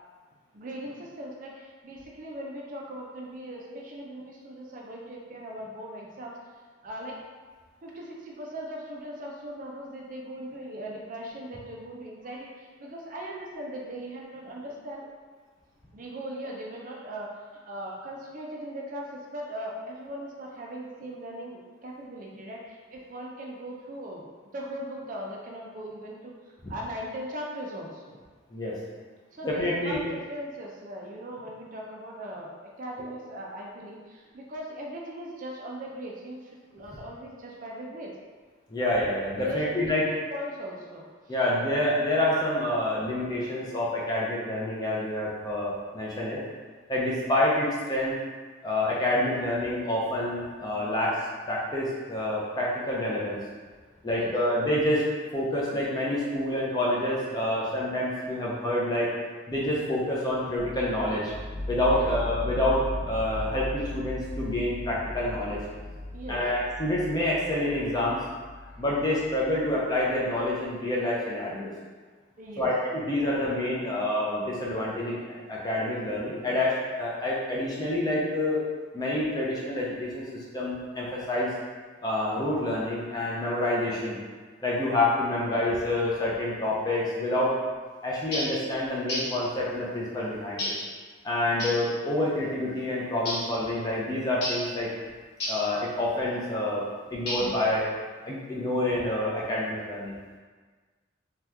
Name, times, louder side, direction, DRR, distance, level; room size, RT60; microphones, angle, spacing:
voice 1, 0.5-6.4 6.8-7.2 7.8-15.1 15.9-17.3 17.7-24.2 24.5-26.3 26.7-28.2 29.3-38.1 39.4-41.3 54.0-54.3 61.9-62.1 66.1-66.4 68.5-68.7 72.4-72.7, equal, 45° right, -2 dB, 0.4 m, -39 dB
voice 2, 29.4-30.1 33.0-33.1 38.7-40.0 41.3-46.4 46.9-48.1 48.6-51.2 51.5-53.4 54.0-55.0 55.3-59.1 59.5-61.3 61.7-65.6 66.3-68.2 68.8-71.7 72.6-78.6 78.9-81.5 82.0-84.2 84.6-87.5 88.0-90.7 91.2-94.9 95.5-96.8 97.1-97.9 98.2-100.2, left 1 dB, 20° left, -5 dB, 0.5 m, -27 dB
sound 1, 60.6-70.4, left 1 dB, 85° right, 0.9 m, -37 dB
sound 2, 88.3-88.6 89.1-89.4 90.6-90.9 91.6-91.9 93.2-93.5 94.4-94.7 95.4-95.7 97.3-97.7, left 1 dB, 55° left, 1.1 m, -32 dB
2.8 x 2.3 x 3.3 m, 1.4 s
head